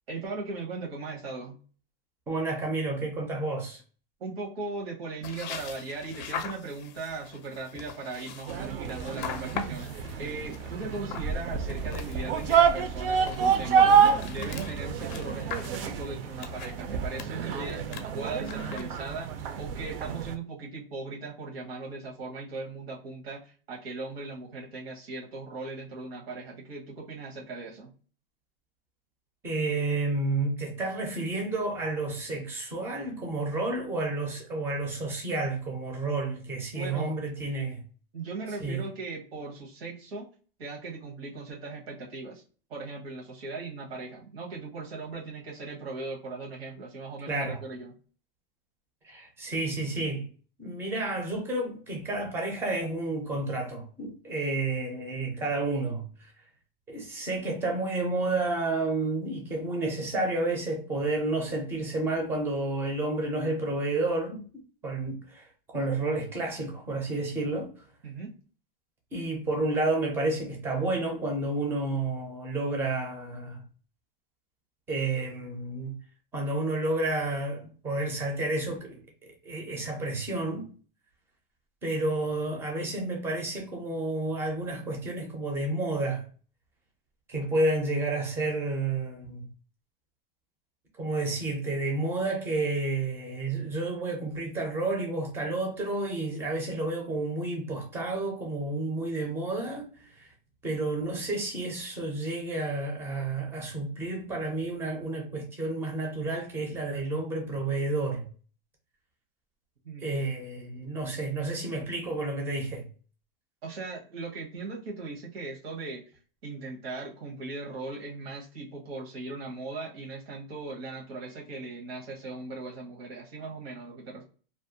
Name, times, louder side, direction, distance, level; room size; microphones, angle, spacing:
voice 1, 0.1-1.6 4.2-27.9 36.7-37.1 38.1-40.3 40.6-42.4 42.7-47.9 68.0-68.3 109.8-110.1 113.6-116.0 116.4-124.2, right 3 dB, 85° right, 1.0 m, -38 dB
voice 2, 2.3-3.8 29.4-37.8 38.6-38.8 47.3-47.6 49.0-50.3 50.6-56.3 56.9-64.4 64.8-67.7 69.1-73.6 74.9-76.0 76.3-80.7 81.8-86.3 87.3-89.5 91.0-100.3 100.6-108.3 110.0-112.9, right 2 dB, 10° right, 0.4 m, -30 dB
sound 1, 5.2-18.8, left 7 dB, 50° left, 0.4 m, -42 dB
sound 2, 8.5-20.4, right 7 dB, 70° right, 0.5 m, -27 dB
2.5 x 2.1 x 2.6 m
supercardioid pair, 155°, 30 cm